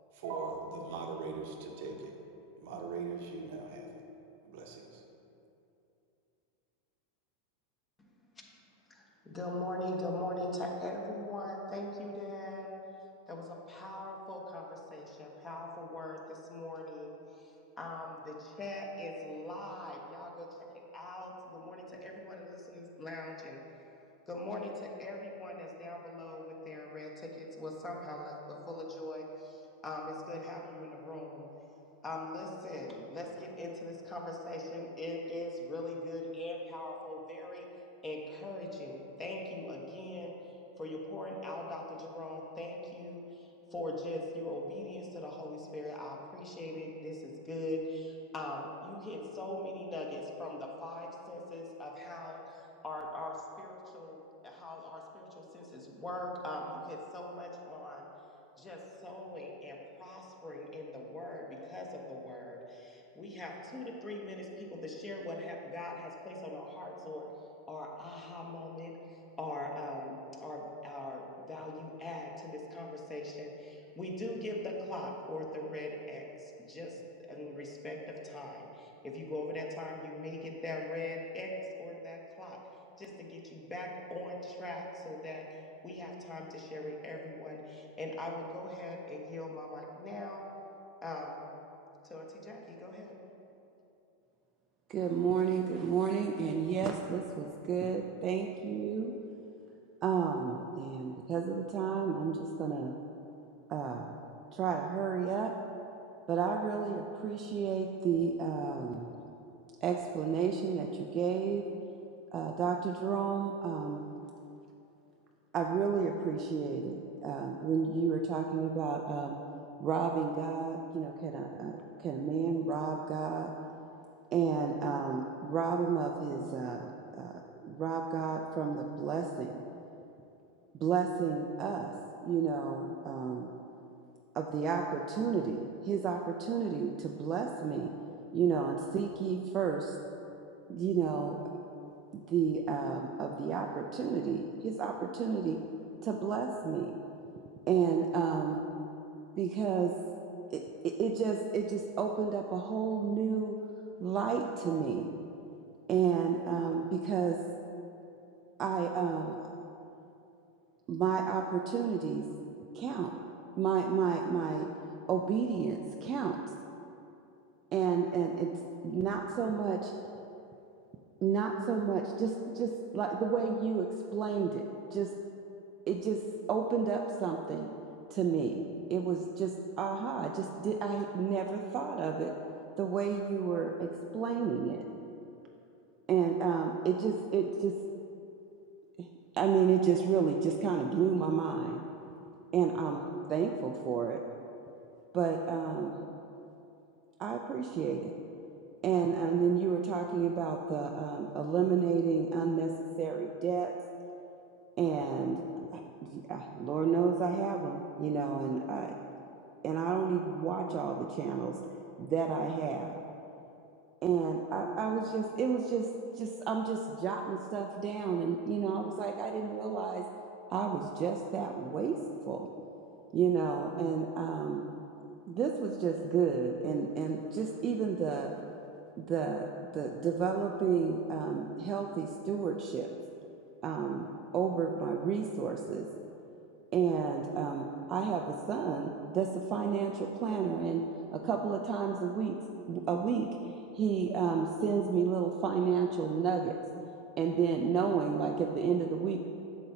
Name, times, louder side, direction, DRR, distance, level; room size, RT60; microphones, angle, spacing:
voice 1, 0.1-2.2 2.6-4.0 4.4-5.0, right 4 dB, 65° right, 2 dB, 0.9 m, -40 dB
voice 2, 8.9-12.7 13.3-20.5 20.9-23.6 24.3-31.5 32.0-37.7 38.0-40.3 40.8-58.1 58.6-67.3 67.7-81.5 81.8-82.6 83.0-85.4 85.8-90.5 91.0-91.4 92.0-93.2, left 1 dB, 20° left, -1 dB, 1.2 m, -41 dB
voice 3, 94.9-99.1 100.0-102.9 103.7-104.1 104.5-105.5 106.3-109.1 109.8-111.6 112.3-114.0 115.5-119.4 119.8-123.5 124.3-127.3 127.6-129.5 130.8-131.9 132.2-133.5 134.3-137.9 138.3-139.9 140.7-141.4 142.1-145.6 146.0-146.9 147.7-148.6 149.4-149.9 150.5-153.6 154.0-155.1 155.9-157.4 158.6-159.4 160.9-162.3 162.7-163.1 163.6-164.7 165.1-166.4 167.7-168.5 168.8-169.9 171.2-173.9 174.1-174.6 174.9-175.1 175.9-176.2 176.5-177.7 178.1-178.6 178.9-182.3 182.8-184.8 186.1-187.7 189.0-189.1 189.4-191.8 192.5-193.0 193.3-194.2 195.1-196.0 197.2-198.1 198.8-202.7 203.0-203.7 204.8-205.4 205.7-205.8 206.1-208.9 209.6-211.6 212.0-212.9 214.0-215.9 216.1-220.0 220.5-222.0 222.3-222.5 223.1-224.6 225.3-228.3 229.0-232.9 233.6-234.1 234.3-235.9 236.7-240.8 241.1-242.4 242.7-243.3 243.7-246.6 247.2-249.2, right 6 dB, 40° right, 2 dB, 0.4 m, -31 dB
7.6 x 6.7 x 2.8 m, 2.8 s
hypercardioid pair, 110°, 0 cm